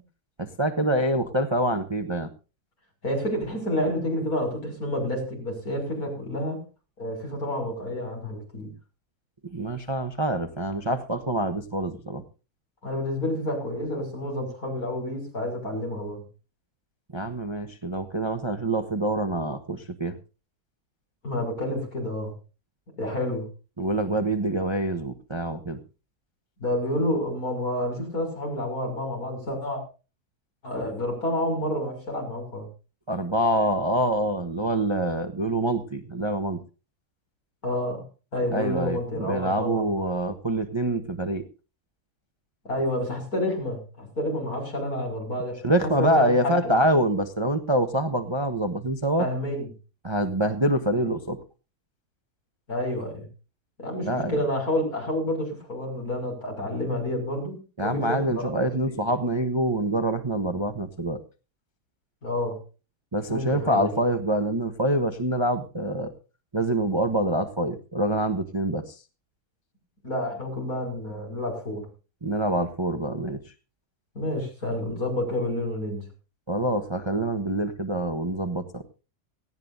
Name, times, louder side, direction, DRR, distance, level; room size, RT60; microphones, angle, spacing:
voice 1, 0.4-2.3 9.5-12.2 17.1-20.2 23.8-25.8 33.1-36.6 38.5-41.4 45.6-49.3 50.0-51.4 54.0-54.4 57.8-61.2 63.1-66.1 66.5-69.0 72.2-73.4 76.5-78.8, right 1 dB, 20° right, 7 dB, 1.0 m, -26 dB
voice 2, 3.0-6.6 7.0-8.7 12.8-16.2 21.2-22.3 23.0-23.5 26.6-29.8 30.6-32.7 37.6-38.0 38.3-39.9 42.7-45.6 46.0-46.7 49.2-49.7 52.7-53.3 53.8-59.0 62.2-62.6 63.3-63.9 70.0-71.9 74.2-76.0, left 1 dB, 65° left, 2 dB, 6.9 m, -29 dB
18.5 x 16.5 x 2.6 m, 0.33 s
omnidirectional pair, 1.7 m